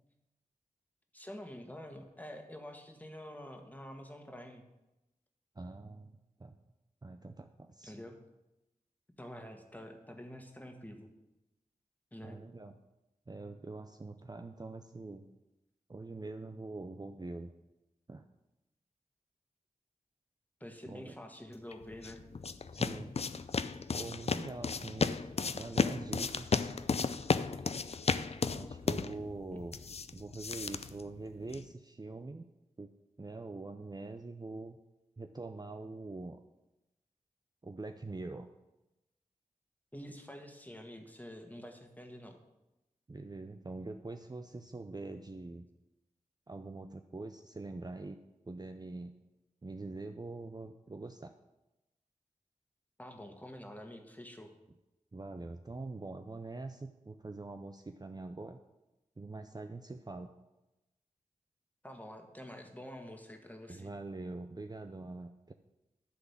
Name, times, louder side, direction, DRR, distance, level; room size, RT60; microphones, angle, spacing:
voice 1, 1.1-4.6 7.8-8.2 9.2-11.1 12.1-12.4 20.6-22.2 39.9-42.4 53.0-54.5 61.8-63.9, equal, 10° left, 3 dB, 1.6 m, -47 dB
voice 2, 5.6-6.5 7.0-8.0 12.2-12.7 13.3-15.2 15.9-17.5 18.1-18.3 20.9-21.1 22.7-23.2 24.0-25.2 25.5-26.7 28.5-29.8 30.1-32.5 32.8-32.9 33.2-34.8 35.2-36.4 37.6-38.5 43.1-45.7 46.5-48.2 48.5-49.1 49.6-51.3 55.1-58.6 59.2-60.3 63.7-65.5, right 3 dB, 30° right, 6 dB, 0.6 m, -44 dB
sound 1, 21.7-31.7, left 5 dB, 45° left, 0.5 m, -34 dB
11.5 x 3.9 x 7.3 m, 0.98 s
cardioid pair, 40°, 14 cm